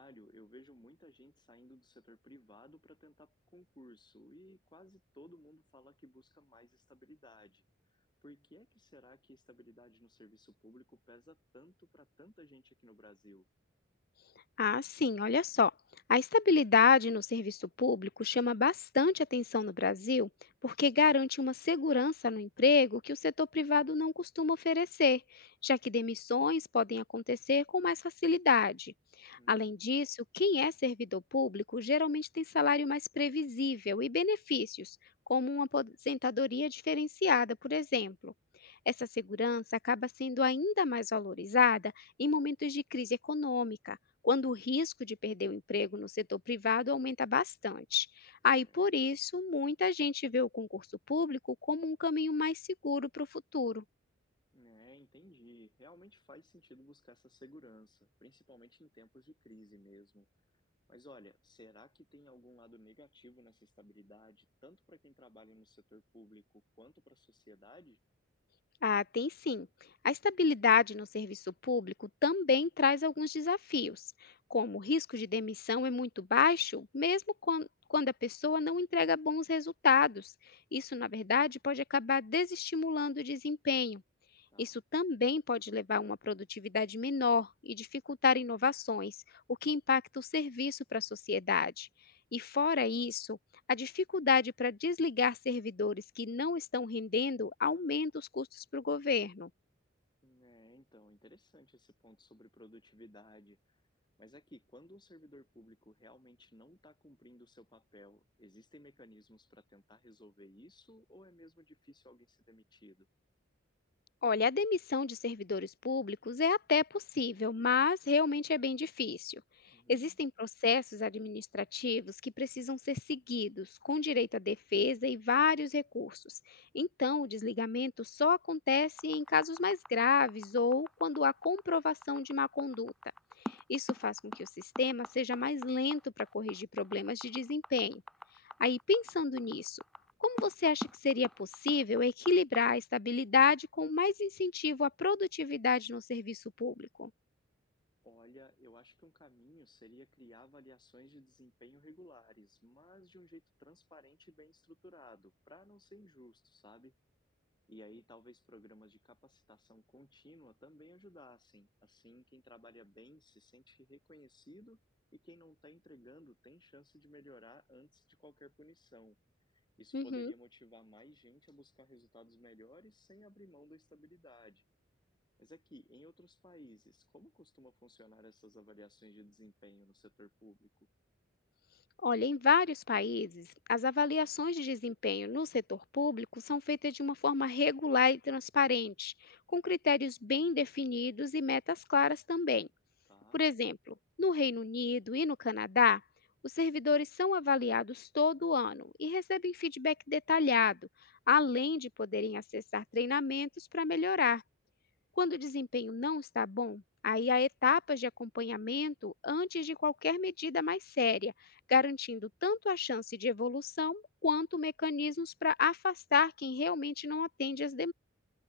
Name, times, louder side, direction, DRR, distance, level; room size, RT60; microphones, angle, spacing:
voice 1, 0.0-7.6 7.9-13.5 29.3-29.8 54.5-60.3 60.9-68.0 84.5-84.7 100.2-103.8 104.2-113.1 119.7-120.2 148.0-156.9 157.7-164.8 165.1-169.2 169.5-174.6 175.4-180.7 193.1-193.4, left 1 dB, 25° left, 7.8 m, -58 dB
voice 2, 14.6-15.7 16.1-20.3 20.6-28.9 29.2-35.0 35.3-38.3 38.9-44.0 44.2-48.1 48.4-53.8 68.8-69.7 70.0-74.0 74.5-80.3 80.7-84.0 84.6-89.1 89.5-91.9 92.3-93.4 93.7-99.5 114.2-119.4 119.9-126.2 126.7-132.9 133.7-134.5 134.8-138.0 138.6-139.8 140.2-147.1 169.9-170.3 182.0-189.1 189.5-192.7 193.3-196.0 196.6-200.8 201.3-204.4 205.2-211.3 211.7-217.9, left 5 dB, 50° left, 0.7 m, -30 dB
sound 1, 129.0-142.6, equal, ahead, 0.4 m, -45 dB
open air
head